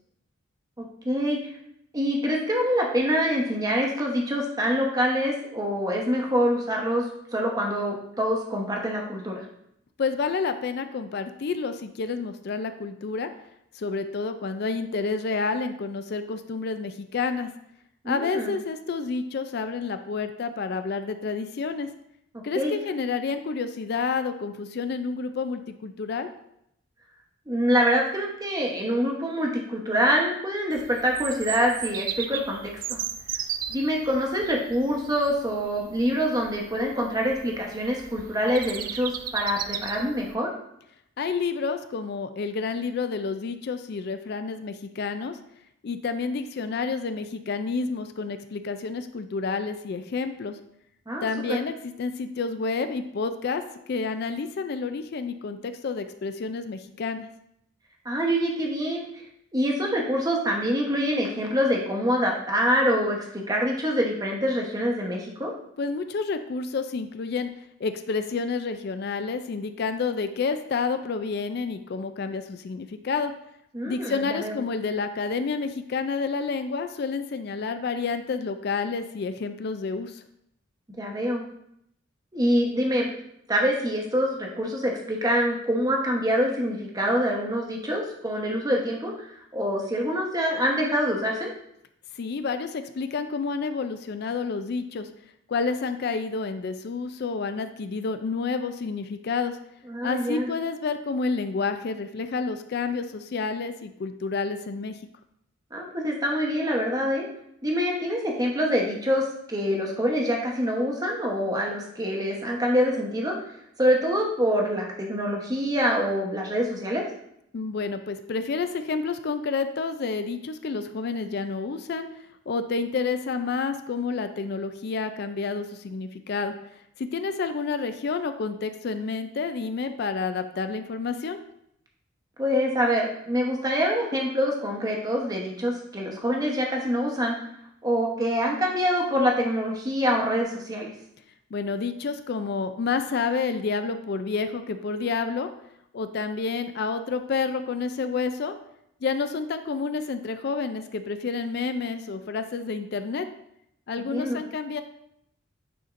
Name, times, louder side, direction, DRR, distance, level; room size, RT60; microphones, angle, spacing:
voice 1, 1.0-1.4 1.9-9.4 18.0-18.5 22.6-22.7 27.5-32.6 32.9-33.0 33.3-33.4 33.7-40.5 51.1-51.6 58.0-59.0 59.5-65.5 73.7-74.5 81.0-81.4 82.3-83.1 83.5-91.5 99.9-100.5 105.7-107.3 107.6-113.3 113.8-117.0 132.4-137.4 137.8-140.9 154.1-154.4, equal, 20° right, 0 dB, 0.9 m, -25 dB
voice 2, 10.0-13.3 13.7-17.5 18.1-21.9 22.4-26.3 41.2-45.4 45.8-50.6 51.2-53.6 53.9-57.3 65.8-67.5 67.8-73.3 73.8-80.2 92.2-95.1 95.5-99.6 100.0-104.9 117.5-122.1 122.5-126.5 127.0-131.4 141.5-145.5 145.9-148.6 149.0-153.2 153.9-154.8, left 4 dB, 55° left, 9 dB, 0.4 m, -29 dB
Bird vocalization bird call bird song, 30.7-40.3, right 9 dB, 45° right, 0.3 m, -36 dB
9.2 x 4.2 x 2.5 m, 0.75 s
head